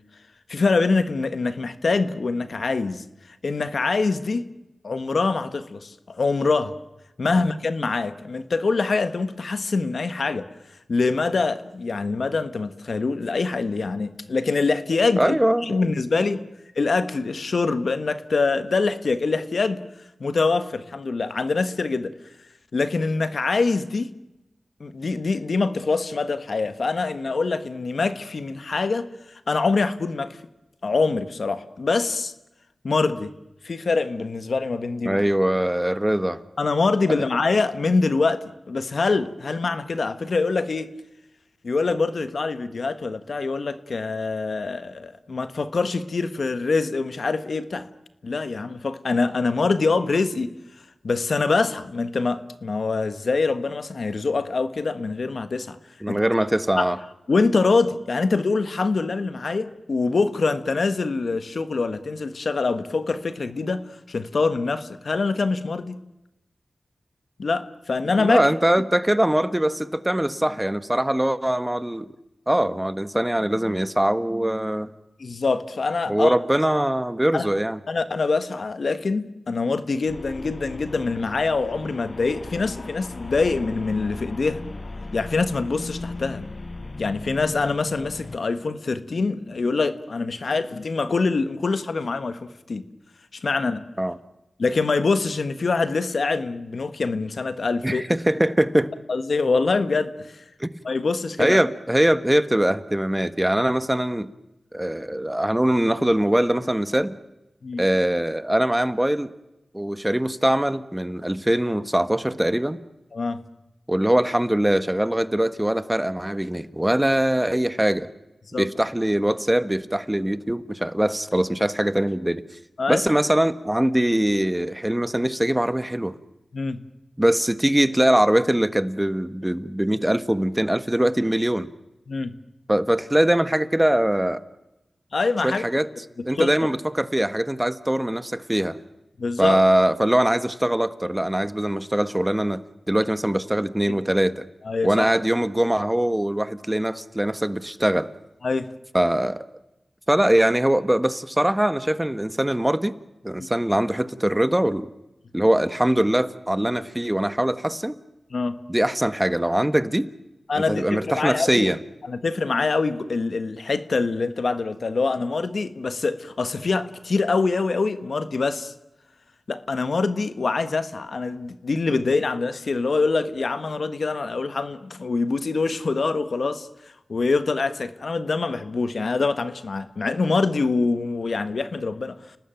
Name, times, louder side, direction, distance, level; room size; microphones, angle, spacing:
voice 1, 0.5-3.0 3.4-4.4 4.8-6.7 7.2-10.5 10.9-15.3 15.6-16.4 16.7-19.8 20.2-22.1 22.7-24.1 24.8-29.0 29.5-30.4 30.8-32.3 32.8-33.3 33.6-35.2 36.6-40.9 41.6-47.9 48.2-50.5 51.0-55.8 56.1-56.2 56.7-56.9 57.3-66.0 67.4-68.5 75.2-76.3 77.3-77.5 77.9-84.6 85.1-86.4 87.0-92.8 93.4-93.9 94.6-98.0 99.1-100.4 100.8-101.6 107.6-107.8 113.1-113.4 118.5-118.7 122.8-123.0 126.5-126.8 132.1-132.3 135.1-135.6 136.3-136.5 139.2-139.6 143.9-144.0 144.6-145.1 148.4-148.7 153.4-153.5 158.3-158.6 160.5-161.7 162.1-168.7 169.5-176.7 177.1-182.2, left 4 dB, 75° left, 1.5 m, -24 dB
voice 2, 15.2-15.7 16.2-16.3 35.0-36.4 37.2-37.3 56.0-57.0 68.2-72.1 72.5-74.9 76.1-77.8 94.0-94.2 97.8-98.9 100.6-100.7 101.4-104.3 104.7-107.2 107.8-109.3 109.7-112.8 113.9-118.1 118.6-122.4 122.9-126.1 127.2-131.7 132.7-134.4 135.4-135.9 136.2-138.8 139.4-144.4 144.8-148.1 148.9-149.4 150.1-152.9 153.2-154.9 155.3-158.0 158.7-160.1 160.5-161.8, right 1 dB, 15° right, 1.5 m, -22 dB
sound 1, 80.1-88.4, left 2 dB, 50° left, 0.9 m, -37 dB
29.5 x 19.0 x 9.1 m
cardioid pair, 40°, 0 cm